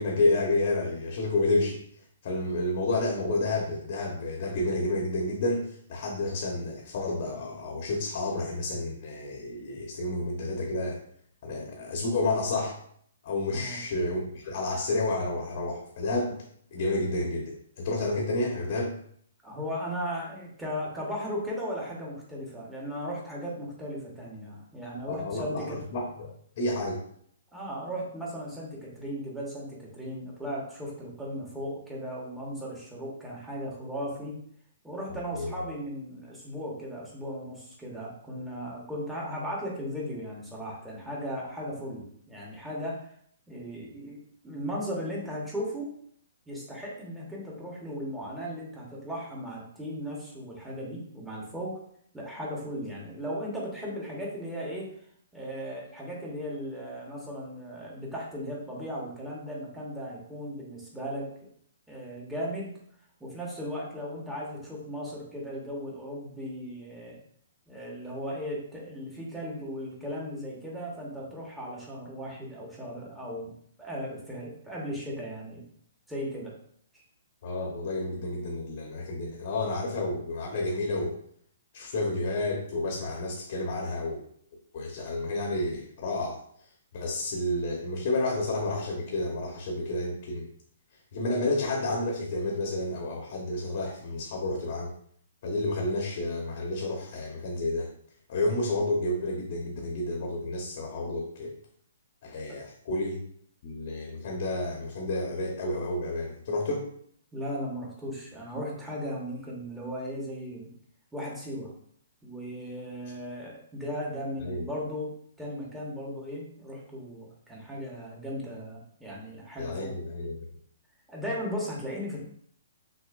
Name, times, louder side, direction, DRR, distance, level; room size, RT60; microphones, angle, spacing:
voice 1, 0.0-11.0 11.4-12.8 13.2-16.4 16.7-19.0 25.1-27.0 35.3-35.5 77.4-81.1 81.7-84.2 84.7-90.5 91.1-94.9 95.4-97.9 98.3-101.5 102.2-103.2 103.6-106.9 114.4-114.6 119.6-120.3, left 2 dB, 50° left, 0 dB, 1.1 m, -30 dB
voice 2, 13.5-13.8 19.4-25.8 27.5-34.4 34.8-43.1 43.5-44.2 44.4-45.9 46.5-51.8 52.1-54.9 55.3-61.3 61.9-62.8 63.2-67.2 67.7-73.5 73.8-75.6 76.1-76.5 76.9-77.0 107.3-110.7 111.1-111.7 112.2-119.9 121.1-122.2, equal, 5° right, -4 dB, 1.3 m, -36 dB
6.2 x 2.8 x 2.5 m, 0.63 s
hypercardioid pair, 150°, 0 cm